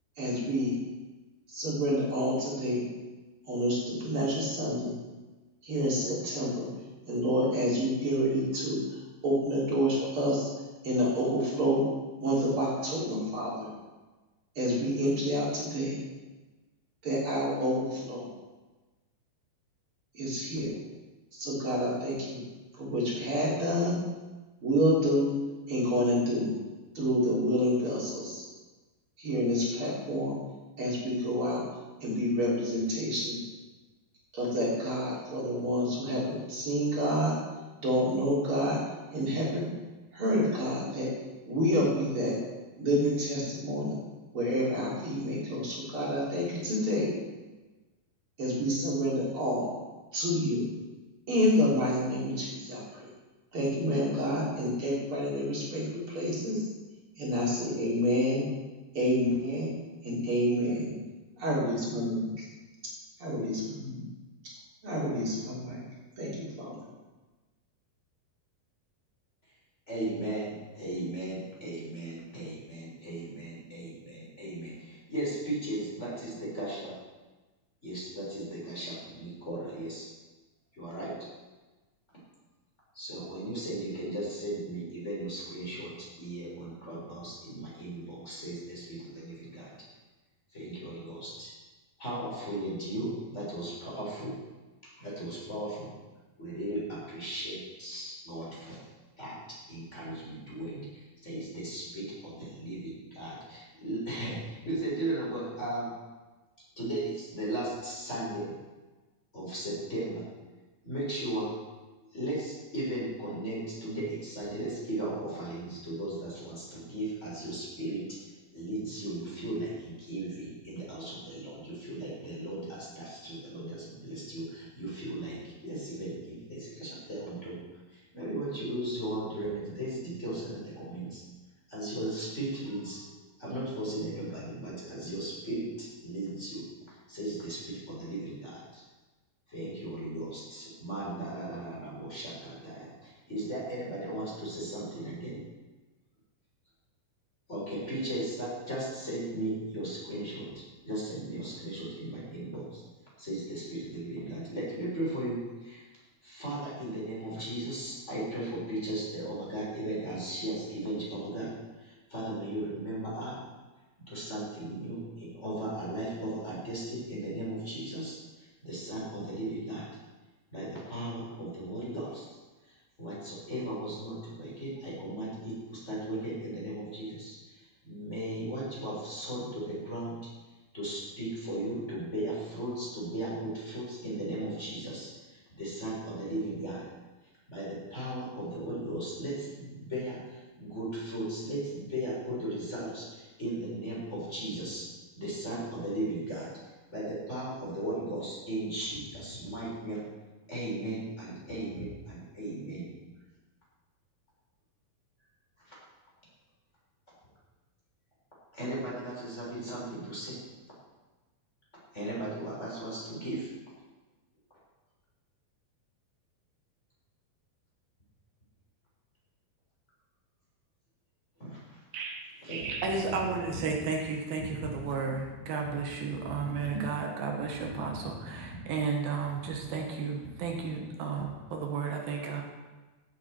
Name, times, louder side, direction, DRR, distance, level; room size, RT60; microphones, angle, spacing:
voice 1, 0.2-0.7 1.5-2.8 3.5-4.9 5.6-6.7 7.1-8.8 9.2-10.5 10.8-11.8 12.2-13.7 14.6-16.0 17.0-18.3 20.1-20.8 21.3-22.4 22.8-24.0 24.6-25.3 25.7-26.5 26.9-28.4 29.2-30.4 30.8-31.7 32.0-33.4 34.3-37.4 37.8-38.8 39.1-39.7 40.1-41.1 41.5-42.4 42.8-44.0 44.3-47.1 48.4-49.7 50.1-50.7 51.3-53.1 53.5-56.6 57.2-58.5 58.9-59.7 60.0-60.9 61.4-62.3 63.2-64.0 64.8-65.8 66.2-66.3 66.6-66.7, equal, 35° right, -5 dB, 4.2 m, -28 dB
voice 2, 69.9-77.0 77.8-80.1 80.7-81.3 82.9-89.7 90.5-91.5 92.0-94.3 94.8-95.9 96.4-98.9 99.2-105.9 106.8-108.5 109.3-110.3 110.8-111.5 112.1-118.2 118.5-127.6 127.9-131.2 131.7-133.1 133.4-138.8 139.5-145.4 147.5-152.8 153.2-155.8 156.2-161.5 161.8-163.4 164.1-169.9 170.5-172.3 172.6-180.3 180.7-186.8 187.5-196.5 196.9-200.1 200.5-202.9 205.6-205.8 208.5-210.4 211.9-213.5 221.4-221.8 222.4-223.6 224.4-224.9 225.6-225.9 226.2-226.8 227.3-228.5 229.6-229.7, right 1 dB, 20° left, -6 dB, 4.4 m, -37 dB
voice 3, 221.9-232.4, right 5 dB, 80° right, 2 dB, 3.2 m, -33 dB
16.5 x 9.6 x 4.5 m, 1.2 s
omnidirectional pair, 4.2 m